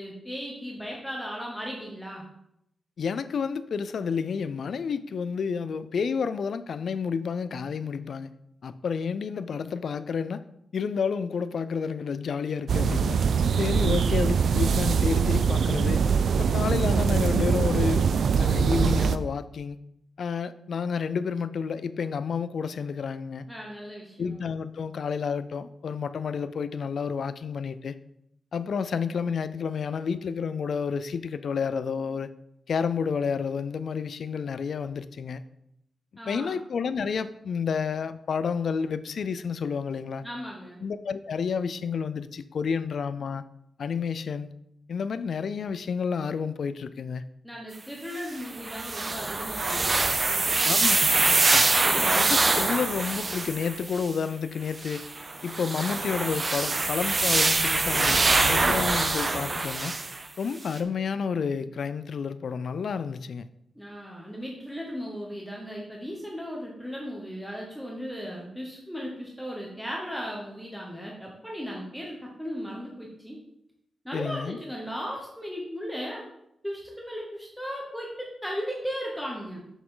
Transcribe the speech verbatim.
பேய்க்கு பயப்படாத ஆளா மாறிட்டீங்களா? எனக்கு வந்து பெருசா அது இல்லைங்க. என் மனைவிக்கு வந்து அது பேய் வரும்போதெல்லாம் கண்ணையும் மூடிப்பாங்க, காதையும் மூடிப்பாங்க. "அப்புறம் ஏன்டி இந்த படத்த பார்க்குறேன்னா, இருந்தாலும் உன் கூட பார்க்குறது எனக்கு ஜாலியா இருக்கு" அப்படிம்பாங்க. சரி ஓகே அப்படின்னு சொல்லிட்டு நாங்க தேடி தேடி பார்க்குறது. அப்புறம் காலையில ஆனா நாங்க ரெண்டு பேரும் ஒரு அ ஈவினிங் ஆனா வாக்கிங். அ நாங்க ரெண்டு பேர் மட்டும் இல்ல. இப்ப எங்க அம்மாவும் கூட சேர்ந்துக்கிறாங்கங்க. ஆ நல்ல விஷயம். வீட்ல காலையில ஆகட்டும், ஒரு மொட்டை மாடியில போயிட்டு நல்லா ஒரு வாக்கிங் பண்ணிட்டு அப்புறம் சனிக்கிழமை, ஞாயித்துக்கிழமை ஆனா வீட்ல இருக்கிறவங்க கூட ஒரு சீட்டுக்கட்டு விளையாடுறதோ, ஒரு கேரம் போர்டு விளையாடுறதோ, இந்த மாரி விஷயங்கள் நெறைய வந்துருச்சுங்க. ஆ மெயினா இப்போலாம் நெறைய இந்த படங்கள், வெப் சீரிஸ்ன்னு சொல்லுவாங்க இல்லைங்களா? ஆமாங்க. இந்த மாரி நெறைய விஷயங்கள் வந்துருச்சு. கொரியன் டிராமா, அனிமேஷன் இந்த மாரி நெறைய விஷயங்கள்ல ஆர்வம் போயிட்டு இருக்குங்க. நான் அந்த த்ரில்லர் மூவி தாங்க ரொம்ப அதிகமா பார்ப்பேன். எனக்கு ஆமாங்க. கண்டிப்பா. எனக்கு த்ரில்லர் ரொம்ப பிடிக்கும். நேத்து கூட உதாரணத்துக்கு நேத்து இப்போ மம்முட்டியோடது ஒரு படம் களம் பாவைன்னு புதுசா வந்துச்சு. அந்த படம் போய் பார்த்துட்டு வந்தோம். ரொம்ப அருமையான ஒரு கிரைம் த்ரில்லர் படம். நல்லா இருந்துச்சுங்க. ஆ அந்த மாரி த்ரில்லர் மூவி தாங்க. இப்ப ரீசென்ட்டா ஒரு த்ரில்லர் மூவி அதாச்சும் வந்து ட்விஸ்ட்க்கு மேல ட்விஸ்ட்டா ஒரு கேரளா மூவி தாங்க. டப் பண்ணியிருந்தாங்க. பேரு டக்குன்னு மறந்து போயிடுச்சு. நல்லா சரிங்க. இருந்துச்சுங்க. லாஸ்ட் மினிட் முள்ள ட்விஸ்ட்டுக்கு மேல ட்விஸ்ட்டா போயிட்டு தள்ளிட்டே இருக்கானுங்க.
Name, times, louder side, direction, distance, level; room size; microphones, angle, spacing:
voice 1, 0.0-2.2 13.5-14.0 23.5-24.3 36.2-36.6 40.2-40.8 47.4-52.7 63.7-73.4 74.0-76.2 76.6-79.6, equal, ahead, 1.1 m, -37 dB
voice 2, 3.0-8.3 8.6-10.4 10.7-13.2 13.6-16.1 16.4-18.1 18.3-19.8 20.2-23.5 24.2-27.9 28.5-32.3 32.7-35.4 36.3-40.2 40.8-43.4 43.8-44.5 44.9-47.3 50.6-51.1 51.5-51.6 52.1-55.0 55.4-60.0 60.4-63.5 74.1-74.6, left 6 dB, 60° left, 0.4 m, -30 dB
sound 1, 12.7-19.2, right 6 dB, 65° right, 0.3 m, -23 dB
sound 2, 48.3-54.1 54.8-60.2 60.7-60.8, right 3 dB, 30° right, 0.6 m, -24 dB
7.0 x 6.2 x 3.8 m
wide cardioid pair, 155°, 0 cm